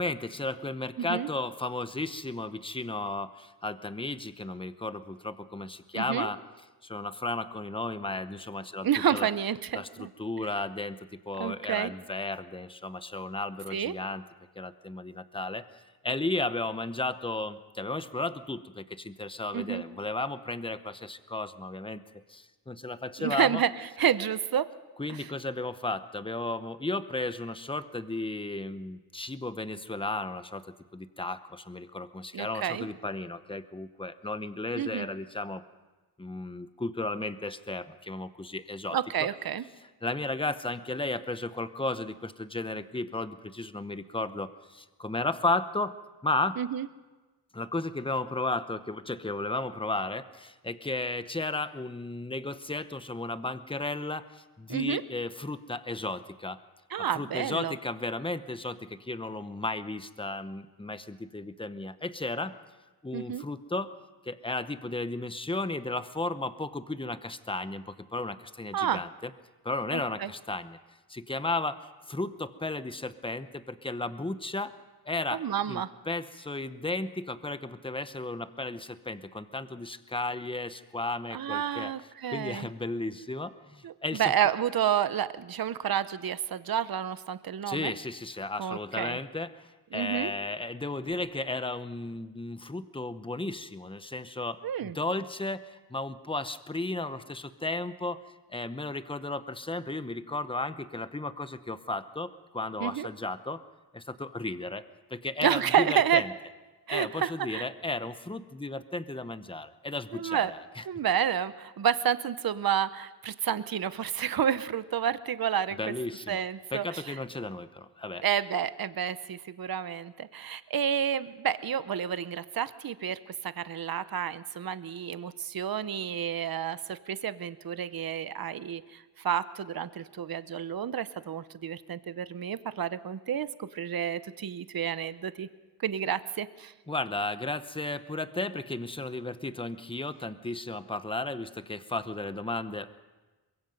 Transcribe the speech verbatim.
Mente c'era quel Mh-mh. mercato famosissimo vicino al Tamigi, che non mi ricordo purtroppo come si Mh-mh. chiama, sono una frana con i nomi, ma è insomma c'era No, tutta fa la la niente. struttura dentro, tipo era in Okay. verde, insomma c'era un albero Sì. gigante perché era tema di Natale, e lì abbiamo mangiato ceh abbiamo esplorato tutto perché ci interessava vedere. Mh-mh. Volevamo prendere qualsiasi cosa, ma ovviamente non ce la Eh facevamo. beh, è giusto. Quindi cosa abbiamo fatto? Abbiamo io ho preso una sorta di, mhmm, cibo venezuelano, una sorta tipo di tacos, non mi ricordo come si chiama, una sorta di Okay. panino, okay, comunque non inglese, era Mh-mh. diciamo, mhmm, culturalmente esterno, chiamiamolo così, Okay, esotico. okay. La mia ragazza anche lei ha preso qualcosa di questo genere qui, però di preciso non mi ricordo com'era fatto, ma Mh-mh. la cosa che abbiamo provato, che v ceh che volevamo provare, è che c'era un negozietto, insomma una bancarella di, Mh-mh. ehm, frutta esotica. Ma Ah, frutta bello. esotica, veramente esotica, che io non l'ho mai vista, m mai sentita in vita mia. E c'era un Mh-mh. frutto che era tipo delle dimensioni e della forma poco più di una castagna, in poche parole una castagna Ah, gigante, però non era una okay. castagna. Si chiamava frutto pelle di serpente perché la buccia Oh era il mamma. pezzo identico a quella che poteva essere una pelle di serpente, con tanto di scaglie, squame, quel che è. Ah, Quindi è okay. bellissimo. E il Beh, hai seco avuto la diciamo il coraggio di assaggiarla nonostante il Sì, sì, nome? sì, sì, Okay. assolutamente. Mh-mh. Ehm, e devo dire che era un un frutto buonissimo, nel senso Mh. dolce, ma un po' asprino allo stesso tempo, e me lo ricorderò per sempre. Io mi ricordo anche che la prima cosa che ho fatto, quando ho Mh-mh. assaggiato, è stato ridere, perché era Okay. divertente. Eh, posso dire, era un frutto divertente da mangiare e da Beh, sbucciare anche. bene, abbastanza insomma frizzantino forse come frutto, particolare in questo Bellissimo. senso. Peccato che non c'è da noi però, vabbè. Eh beh, eh beh sì, sicuramente. Ehm, beh, io volevo ringraziarti per questa carrellata, insomma, di emozioni e, uhm, sorprese e avventure che hai fatto durante il tuo viaggio a Londra. È stato molto divertente per me parlare con te e scoprire tutti i tuoi aneddoti. Quindi grazie. Guarda, grazie pure a te perché mi sono divertito anch'io tantissimo a parlare, visto che hai fatto delle domande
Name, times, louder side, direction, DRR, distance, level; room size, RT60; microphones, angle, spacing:
voice 1, 0.0-6.4 6.8-9.3 9.7-14.2 14.6-23.6 25.0-35.6 36.2-39.0 40.0-45.9 46.2-46.6 47.5-56.6 57.0-62.6 63.0-63.9 64.3-69.3 69.6-70.8 71.1-71.8 72.1-74.7 75.1-81.9 82.3-84.3 87.7-98.2 98.5-103.6 103.9-104.8 105.1-106.3 106.9-110.8 115.7-116.4 116.7-118.2 136.9-142.9, left 2 dB, 15° left, 12 dB, 0.9 m, -34 dB
voice 2, 1.0-1.3 5.9-6.3 8.8-10.1 11.4-11.9 13.7-13.9 19.5-19.8 23.2-24.7 25.1-25.3 32.3-32.9 34.7-35.1 38.9-39.6 46.6-46.9 54.7-55.0 56.9-57.7 63.1-63.4 68.7-69.0 69.9-70.3 75.3-75.9 81.3-82.7 83.8-87.9 88.6-89.2 89.9-90.3 94.6-95.0 102.8-103.1 105.4-106.2 106.9-107.6 110.1-110.5 110.9-115.9 116.3-117.2 118.2-135.5 135.8-136.7, right 9 dB, 60° right, 15 dB, 0.7 m, -30 dB
24.0 x 22.0 x 5.3 m, 1.2 s
wide cardioid pair, 100°, 40 cm